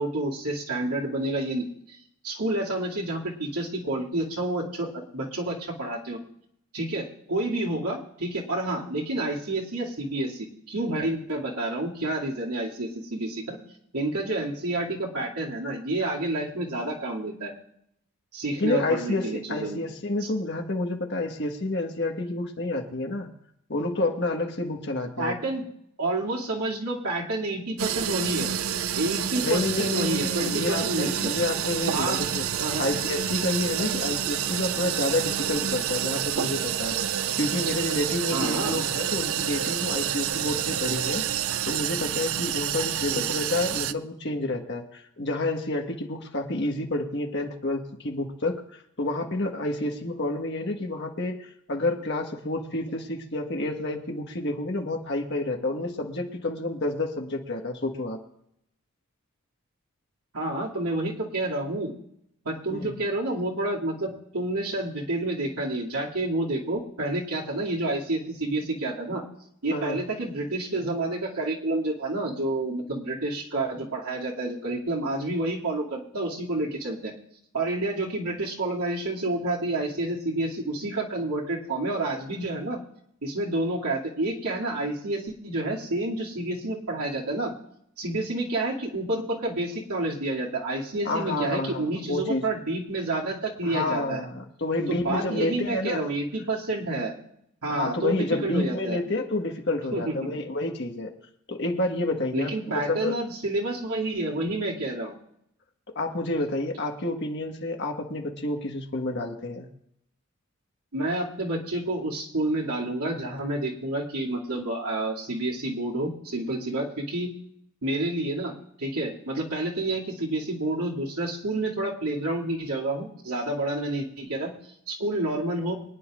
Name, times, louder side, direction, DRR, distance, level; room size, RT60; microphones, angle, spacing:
voice 1, 0.0-2.0 2.2-6.2 6.7-13.6 13.9-17.5 18.3-19.8 20.2-20.3 25.2-25.6 26.0-28.5 29.0-31.3 31.9-32.2 32.6-32.8 38.3-38.8 43.1-43.3 60.3-61.9 62.4-69.2 69.6-77.1 77.5-82.8 83.2-87.5 88.0-94.2 94.9-97.1 97.6-99.0 99.9-100.1 102.3-105.1 110.9-117.3 117.8-124.5 124.9-125.8, right 2 dB, 85° right, -3 dB, 2.6 m, -29 dB
voice 2, 18.6-23.3 23.7-25.4 29.4-32.5 32.8-37.0 37.4-41.3 41.7-58.2 62.7-62.9 69.7-70.0 91.0-92.5 93.6-96.1 97.7-101.1 101.5-103.2 105.9-109.7, left 2 dB, 50° left, 2 dB, 1.6 m, -29 dB
sound 1, 27.8-43.9, right 9 dB, 70° right, 0.5 m, -28 dB
25.0 x 9.8 x 2.5 m, 0.76 s
head